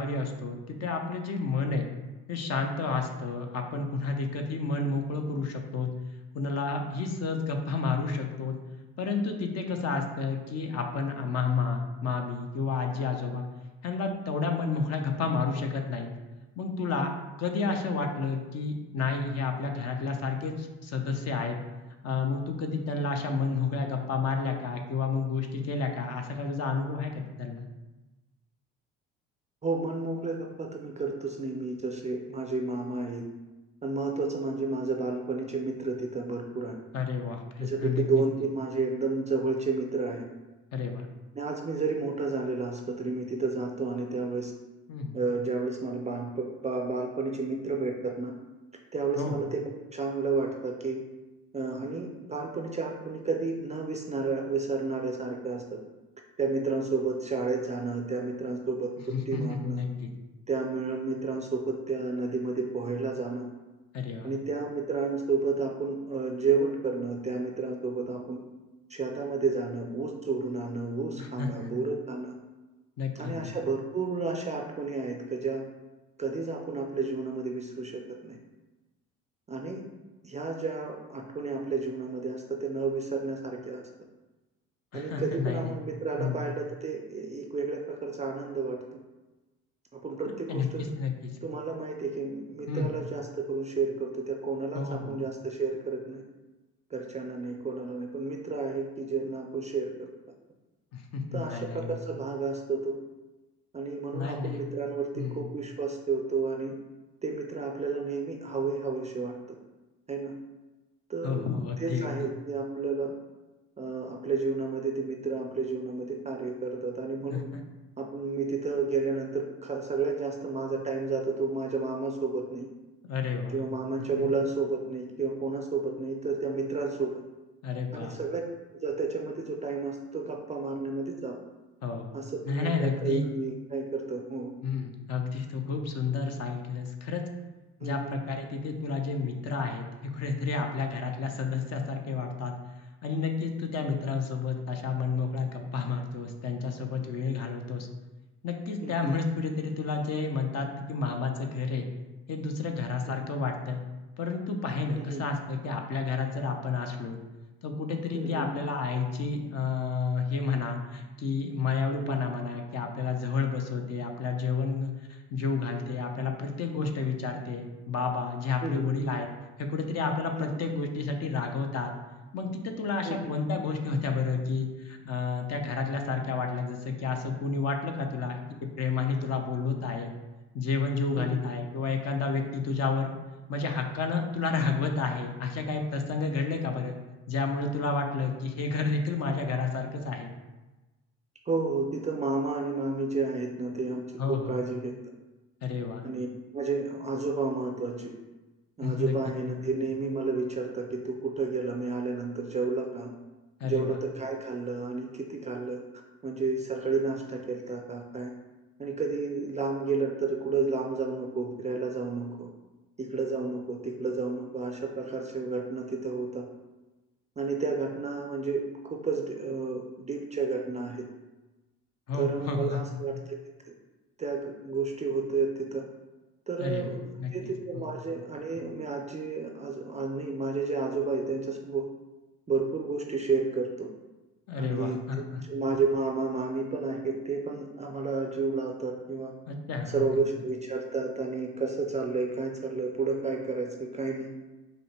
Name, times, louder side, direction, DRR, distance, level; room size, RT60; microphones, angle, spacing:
voice 1, 0.0-1.9 2.3-5.9 6.3-8.6 9.0-13.5 13.8-16.1 16.6-17.1 17.4-21.6 22.0-27.1 27.4-27.7 36.9-38.0 40.7-41.1 44.9-45.2 49.2-49.4 59.1-60.1 63.9-64.4 71.2-71.7 73.0-73.5 84.9-85.7 86.2-86.4 90.5-91.3 92.7-93.0 94.7-95.3 100.9-102.0 104.1-104.6 105.2-105.4 111.2-112.3 117.3-117.4 123.0-123.6 124.2-124.3 127.6-128.2 131.8-132.1 132.5-133.3 134.6-137.2 137.8-142.5 143.0-147.9 148.4-151.9 152.3-153.8 154.2-157.2 157.6-169.3 169.6-171.9 172.3-178.4 178.8-180.1 180.5-183.1 183.5-187.0 187.3-190.3 194.2-194.5 195.6-196.1 198.8-199.1 203.6-204.0 222.1-223.0 226.6-226.9 227.2-227.3 227.7-227.8 234.5-235.4 239.5-240.2, left 4 dB, 45° left, 4 dB, 0.6 m, -31 dB
voice 2, 29.6-33.2 33.8-36.7 37.6-40.2 41.4-44.5 45.1-48.3 48.9-51.0 51.5-55.8 56.4-58.9 59.3-59.8 60.5-63.4 64.2-68.4 68.9-72.3 73.2-75.7 76.2-78.4 79.5-79.9 80.2-83.8 84.9-89.0 89.9-90.9 91.4-96.2 96.9-100.1 101.3-103.0 103.7-106.7 107.2-109.4 110.1-110.3 111.1-111.5 111.8-113.1 113.8-117.5 118.0-122.7 123.5-127.2 127.9-128.4 128.7-131.4 132.1-134.5 137.8-138.1 143.9-144.0 148.8-149.2 153.1-153.2 154.9-155.2 158.1-158.5 161.9-162.2 168.6-168.9 170.4-170.5 173.0-173.3 181.2-181.4 191.5-194.9 196.0-196.3 196.5-198.1 198.8-203.1 203.6-205.8 206.2-208.3 208.8-212.5 213.0-216.4 217.4-218.6 218.9-221.1 222.1-223.4 224.2-225.9 226.5-227.0 227.3-231.9 232.5-233.9 234.6-239.3 239.9-244.3, right 4 dB, 20° right, 2 dB, 0.4 m, -31 dB
5.1 x 2.2 x 2.9 m, 1.1 s
hypercardioid pair, 60°, 36 cm